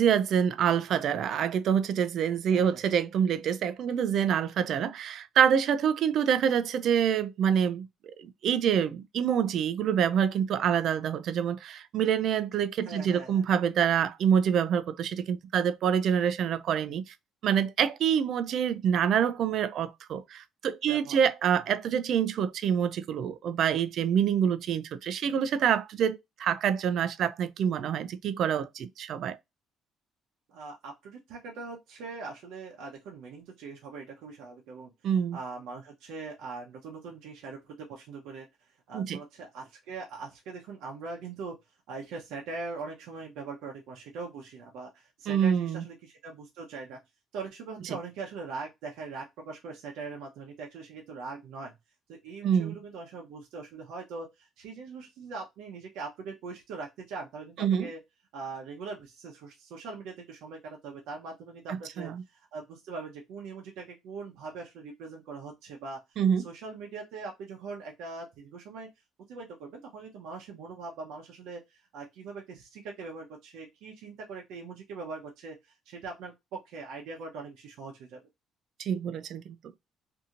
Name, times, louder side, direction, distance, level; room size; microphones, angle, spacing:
voice 1, 0.0-7.9 8.2-17.1 17.4-29.4 35.0-35.4 38.9-39.2 45.3-45.8 52.4-52.8 57.6-57.9 62.0-62.1 66.2-66.4 78.8-79.6, right 8 dB, 50° right, 0.3 m, -26 dB
voice 2, 2.5-2.8 12.8-13.4 20.9-21.3 30.5-38.5 38.9-41.6 41.9-47.0 47.3-51.7 52.1-58.0 58.3-68.9 69.3-78.2, right 4 dB, 90° right, 0.7 m, -41 dB
2.8 x 2.6 x 2.4 m
cardioid pair, 170°, 0 cm